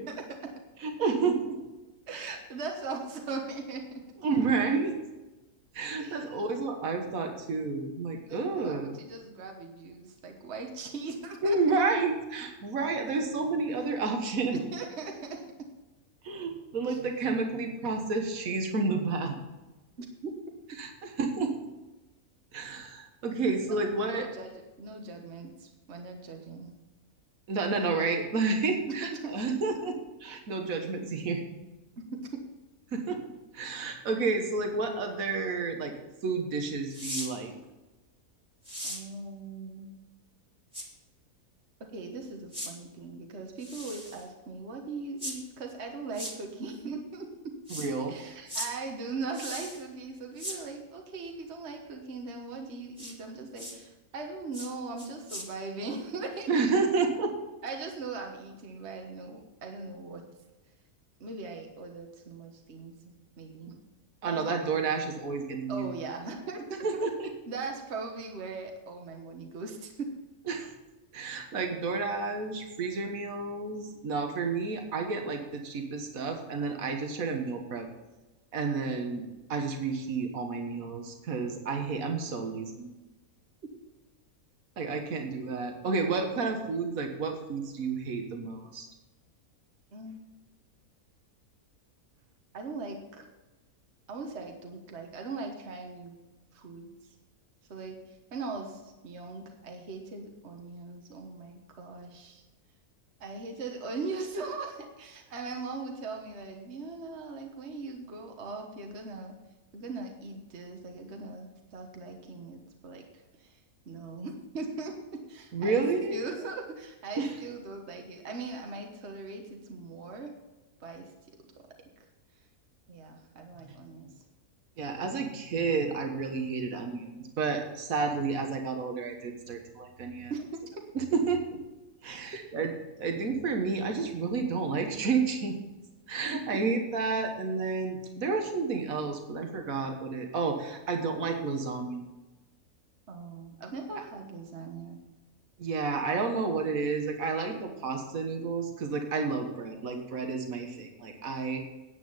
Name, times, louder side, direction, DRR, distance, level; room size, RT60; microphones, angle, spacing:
voice 1, 0.1-0.5 2.1-4.0 6.0-6.3 8.3-11.6 13.7-13.8 14.5-15.7 16.8-17.0 20.0-20.3 23.7-24.5 24.8-26.7 28.9-29.6 32.0-32.4 38.8-39.9 41.8-47.5 48.1-56.5 57.6-60.2 61.2-62.9 63.4-63.7 64.3-64.8 65.7-66.8 67.5-70.1 89.9-90.2 92.5-93.2 94.1-96.2 96.5-96.9 97.7-102.4 103.2-109.4 109.7-113.6 113.9-115.8 116.1-120.3 120.8-121.1 122.9-124.1 130.3-130.8 143.1-145.0, right 3 dB, 50° right, 3 dB, 1.5 m, -40 dB
voice 2, 0.8-1.6 4.2-5.0 5.7-9.0 11.4-14.6 16.2-19.4 20.8-21.5 22.5-24.3 27.5-29.9 30.2-31.4 32.9-33.2 33.5-35.9 36.2-37.5 47.7-48.5 56.5-57.3 64.2-65.9 66.8-67.3 70.5-70.7 71.1-77.9 78.5-79.2 79.5-82.9 84.8-88.9 115.5-116.2 117.2-117.3 124.8-130.3 130.9-131.4 132.0-132.7 133.0-135.6 136.1-142.1 145.6-151.6, right 4 dB, 65° right, 4 dB, 1.8 m, -30 dB
sound 1, 36.9-37.3 38.6-39.0 40.7-40.9 42.5-42.7 43.6-44.2 45.2-45.4 46.1-46.3 47.7-47.9 48.5-48.7 49.3-49.8 50.4-50.6 53.0-53.1 53.6-53.8 54.5-54.7 55.0-55.5, equal, 5° right, 2.5 m, -38 dB
10.0 x 8.6 x 5.6 m, 1.1 s
omnidirectional pair, 1.6 m